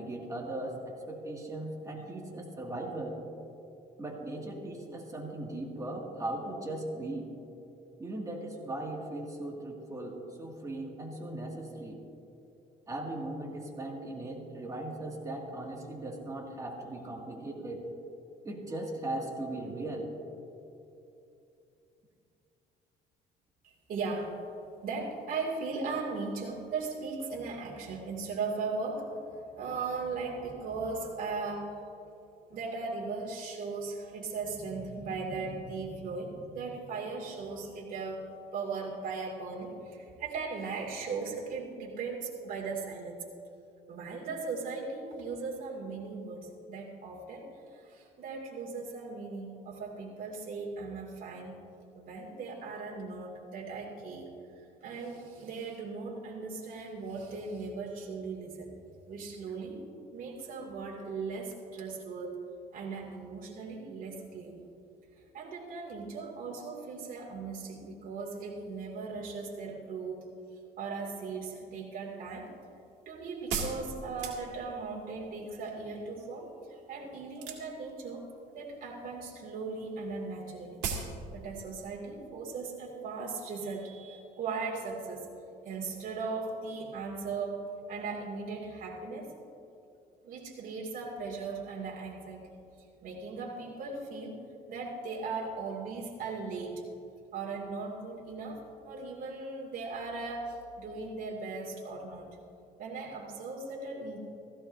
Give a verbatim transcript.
navigate others' expectations, and teach us survival. But nature teaches us something deeper, how to just be. You know, that is why it feels so truthful, so freeing, and so necessary. Every moment spent in it reminds us that honesty does not have to be complicated. It just has to be real. Yeah, that I feel our nature that speaks in our action instead of our work. Uh, like because uh, that a river shows its uh, strength by that the flowing, that fire shows it a power by a burning, and a night shows it depends by the silence. While the society uses a many words that often that loses a meaning of a people say I'm a fine when they are a not that I care and they do not understand what they never truly listen, which slowly makes a word less trustworthy and a emotionally less clear. And then the nature also feels a honesty because it never rushes their growth or our seeds take a time to be because uh, that a mountain takes a year to form and even in a nature that happens slowly and unnaturally. But a society forces a fast result, quiet success instead of the answer and an immediate happiness which creates a pressure and a anxiety, making a people feel that they are always a late or are not good enough or even they are uh, doing their best or not. When I observe that a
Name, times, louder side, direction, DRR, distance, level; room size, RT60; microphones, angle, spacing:
voice 1, 0.0-3.2 4.0-7.3 8.0-12.0 12.9-17.8 18.4-20.1, right 1 dB, 20° right, -1 dB, 2.2 m, -38 dB
voice 2, 23.6-24.4 24.8-31.7 32.5-43.2 43.9-51.5 51.9-58.7 59.1-59.8 60.1-62.4 62.7-64.5 65.3-70.3 70.8-72.5 73.1-78.3 78.5-80.8 81.3-85.3 85.6-87.6 87.9-89.3 90.2-92.4 93.0-94.4 94.7-96.8 97.3-102.3 102.8-104.2, right 4 dB, 55° right, -4 dB, 2.5 m, -38 dB
sound 1, 71.9-74.9 77.3-77.9 78.3-78.8 79.1-79.3 79.6-79.7 79.9-80.0 80.3-80.4 80.8-81.2 81.5-81.6, right 6 dB, 85° right, 2.1 m, -36 dB
16.0 x 15.5 x 2.7 m, 2.8 s
cardioid pair, 110°, 17 cm